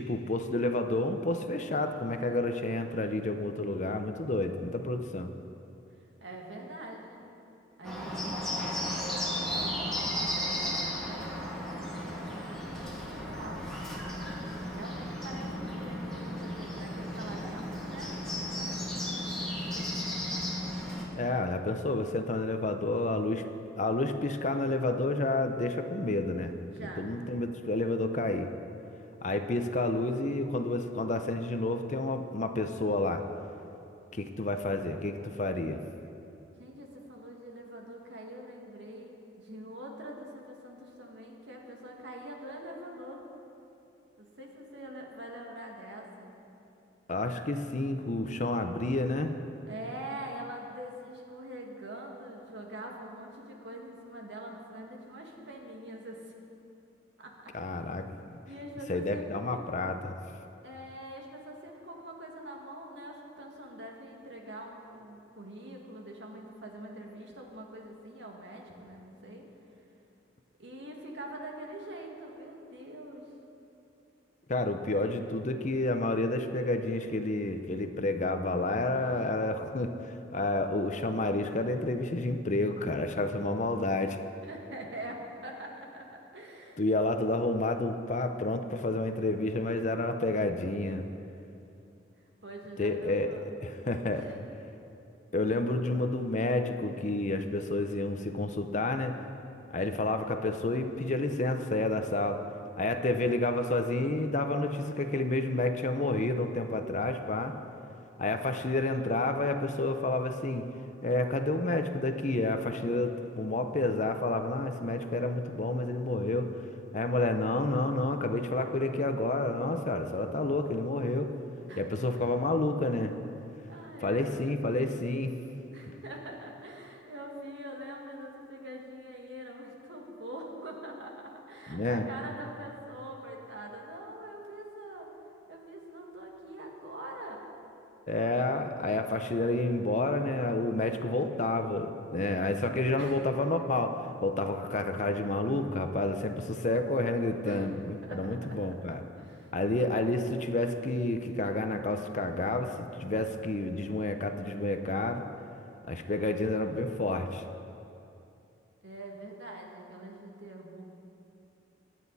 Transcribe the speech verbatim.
Tipo, o posto do elevador é um posto fechado. Como é que a garotinha entra ali de algum outro lugar? Muito doido, muita produção. É verdade. É, já pensou, você entrar no elevador, a luz, a luz piscar no elevador já deixa com medo, né? Já. Todo mundo tem medo do elevador cair. Aí pisca a luz e quando, você, quando acende de novo tem uma, uma pessoa lá. O que que tu vai fazer? O que que tu faria? Gente, você falou de elevador cair, eu lembrei de outra do Silvio Santos também, que a pessoa caía no elevador. Não sei se você vai lembrar dessa. Acho que sim, o chão abria, né? É, ela descia escorregando, jogava um monte de coisa em cima dela, no final tinha umas peninhas assim. Caraca. Isso aí deve dar uma prata. É, as pessoas sempre com alguma coisa na mão, né? Eu fico pensando, deve entregar um currículo, deixar uma, fazer uma entrevista, alguma coisa assim, ao médico, né? Não sei. E ficava daquele jeito, meu Deus. Cara, o pior de tudo é que a maioria das pegadinhas que ele, que ele pregava lá era, era o chamariz, era entrevista de emprego, cara. Achava isso uma maldade. Tu ia lá todo arrumado, pá, pronto pra fazer uma entrevista, mas era uma pegadinha. Hoje Te, é, eu lembro de uma do médico que as pessoas iam se consultar, né? Aí ele falava com a pessoa e pedia licença, saía da sala. Aí a T V ligava sozinha e dava a notícia que aquele mesmo médico tinha morrido um tempo atrás, pá. Aí a faxineira entrava e a pessoa falava assim, é, cadê o médico daqui? Aí a faxineira, com o maior pesar, falava, não, esse médico era muito bom, mas ele morreu. Aí a mulher, não, não, não, acabei de falar com ele aqui agora. Não, senhora, a senhora tá louca, ele morreu. E a pessoa ficava maluca, né? Falei sim, falei sim. Eu vi, eu lembro dessa pegadinha aí, era muito boa. Né? A cara da pessoa, coitada. Não, eu vi isso, eu vi isso, não tô aqui agora. É, aí a faxineira ia embora, né? O médico voltava, né? Aí só que ele já não voltava normal, voltava com a cara de maluco, rapaz, sempre sossego correndo, gritando. Era muito bom, cara. Ali, ali se tu tivesse que, que cagar na calça, tu cagava, se tu tivesse que desmunhecar, tu desmunhecava. As pegadinhas eram bem fortes. É verdade, aquelas de terror.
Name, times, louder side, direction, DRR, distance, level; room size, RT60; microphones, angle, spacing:
voice 1, 0.0-5.3 21.1-23.4 23.8-28.5 29.2-33.2 34.1-35.8 47.1-49.3 57.5-58.2 58.9-60.1 74.5-79.9 80.3-84.2 86.8-91.1 92.8-93.3 93.6-94.3 95.3-99.2 99.7-102.4 102.8-107.5 108.2-110.6 111.0-116.5 116.9-121.3 121.8-123.1 124.0-125.3 131.7-132.1 138.1-149.0 149.5-155.2 155.9-157.4, left 2 dB, 40° left, 7 dB, 0.7 m, -30 dB
voice 2, 6.2-7.2 7.8-13.6 14.7-19.9 26.7-27.1 36.6-43.2 44.2-46.3 49.7-56.3 57.2-57.6 58.5-59.8 60.6-69.4 70.6-73.3 84.4-86.8 90.5-90.6 92.4-93.5 94.1-94.4 121.7-121.8 123.7-124.3 125.7-135.1 135.5-137.4 143.0-143.2 147.4-147.7 148.0-148.6 149.2-149.5 158.8-160.8, right 1 dB, 80° right, 0 dB, 2.1 m, -44 dB
Bird, 7.8-21.0, equal, 5° left, 2.5 m, -35 dB
25.0 x 9.3 x 4.2 m, 2.7 s
head